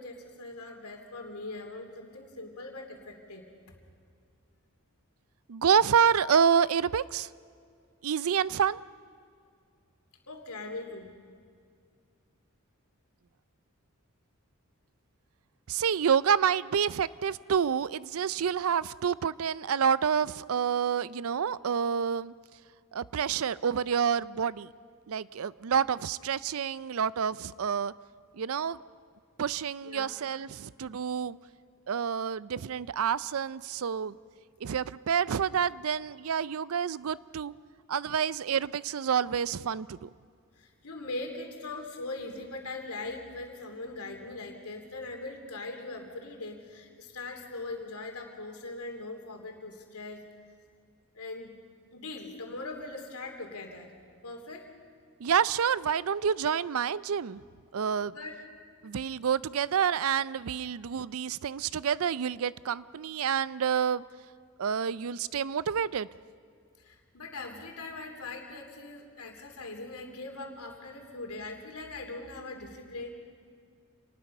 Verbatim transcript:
Exercise are best for me. I want something simple but effective. Go for uh, aerobics, easy and fun. Okay, I will do. See, yoga might be effective too. It's just you'll have to put in a lot of, uh, you know, uh, uh, pressure over your body. Like a lot of stretching, lot of, uh, you know, pushing Yeah. yourself to do uh, different asanas. So if you're prepared for that, then yeah, yoga is good too. Otherwise, aerobics is always fun to do. You make it sound so easy, but I like when someone guide me like this. Then I will guide you every day. Start slow, enjoy the process, and don't forget to stretch. And deal. Tomorrow we'll start together. Perfect. Yeah, sure. Why don't you join my gym? Uh, But we'll go together and we'll do these things together. You'll get company and uh, uh, you'll stay motivated. but every time I try to exercise, exercising, I give up after a few days. I feel like I don't have a discipline.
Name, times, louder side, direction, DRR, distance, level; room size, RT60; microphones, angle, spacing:
voice 1, 0.0-3.5 10.3-11.1 29.8-30.1 40.6-50.2 51.1-51.5 51.9-53.9 54.2-54.7 58.1-58.4 66.8-73.1, left 2 dB, 85° left, 3 dB, 3.1 m, -41 dB
voice 2, 5.5-7.3 8.0-8.8 15.7-22.3 22.9-24.7 25.1-27.9 28.3-28.8 29.4-31.4 31.9-34.2 34.6-37.5 37.9-40.1 55.2-57.4 57.7-58.2 58.8-64.0 64.6-66.1, right 7 dB, 70° right, 19 dB, 0.4 m, -28 dB
27.5 x 19.5 x 5.5 m, 2.2 s
head